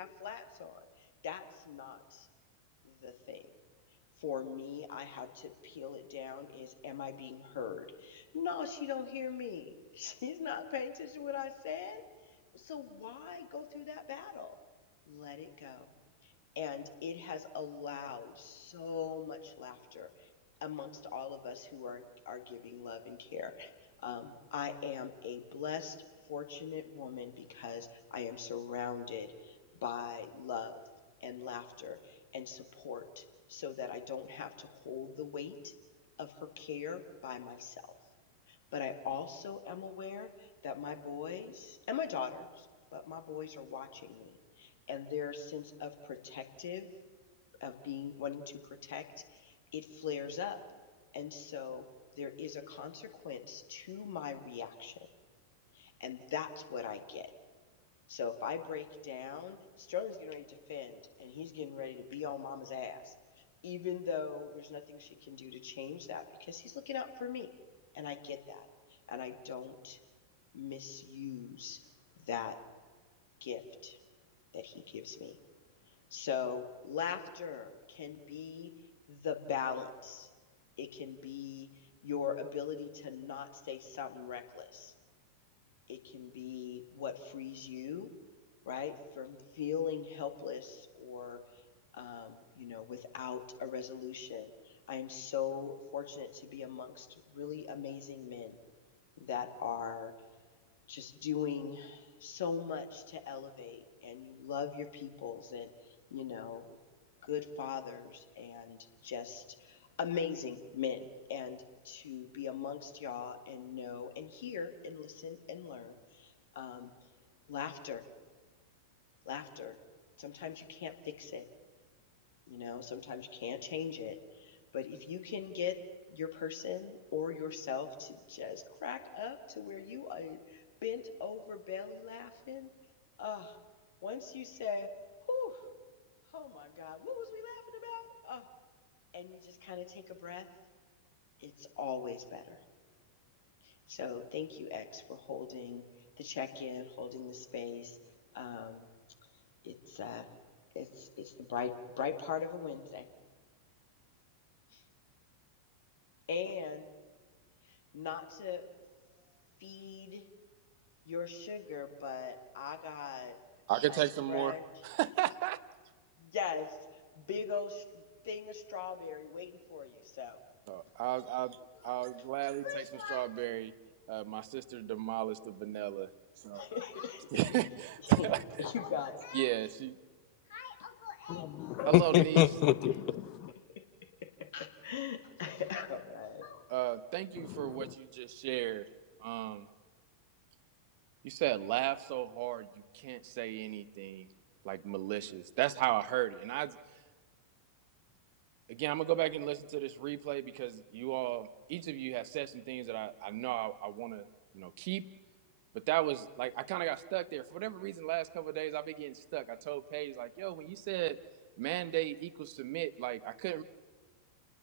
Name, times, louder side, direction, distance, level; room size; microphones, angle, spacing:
voice 1, 0.0-2.3 2.8-3.4 4.2-14.5 15.1-15.9 16.2-20.3 20.6-23.7 24.0-26.0 26.2-30.8 31.2-35.7 36.2-37.9 38.5-42.7 42.9-46.9 47.6-50.6 51.1-51.8 52.1-55.1 55.7-57.3 58.1-67.5 67.9-70.0 70.5-71.8 72.2-72.6 73.4-74.0 74.5-75.4 75.9-78.7 79.1-80.3 80.8-84.9 85.9-88.1 88.7-91.6 91.9-98.6 99.2-100.1 100.9-106.8 107.2-116.9 117.5-118.0 119.3-119.8 120.2-121.4 122.5-125.8 126.1-132.7 133.2-133.6 134.0-134.9 135.3-135.7 136.3-138.5 139.1-140.5 141.4-142.6 143.6-145.8 146.2-148.0 148.3-148.9 149.6-150.3 150.7-153.1 154.7-154.8 156.3-156.9 157.6-158.7 159.6-160.3 161.1-163.4 163.9-164.0 164.3-164.6 166.2-170.4 171.8-171.9 172.6-173.3 176.5-177.5 178.0-178.3 178.6-179.5 180.5-181.5 182.9-183.0 183.6-186.7, left 7 dB, 60° left, 2.3 m, -41 dB
voice 2, 163.7-164.5 164.8-165.6 170.7-171.6 171.8-173.7 174.1-176.1 176.4-176.6 177.3-178.4 179.3-180.0 181.8-182.5 186.7-188.9 189.2-189.7 191.2-192.7 192.9-194.3 194.6-196.8 198.7-204.3 204.5-205.0 205.7-211.2 211.6-213.6, right 16 dB, 50° right, 1.0 m, -35 dB
voice 3, 181.3-183.5 187.6-187.7, left 14 dB, 45° left, 1.0 m, -27 dB
29.5 x 20.0 x 7.4 m
figure-of-eight pair, 90°, 0 cm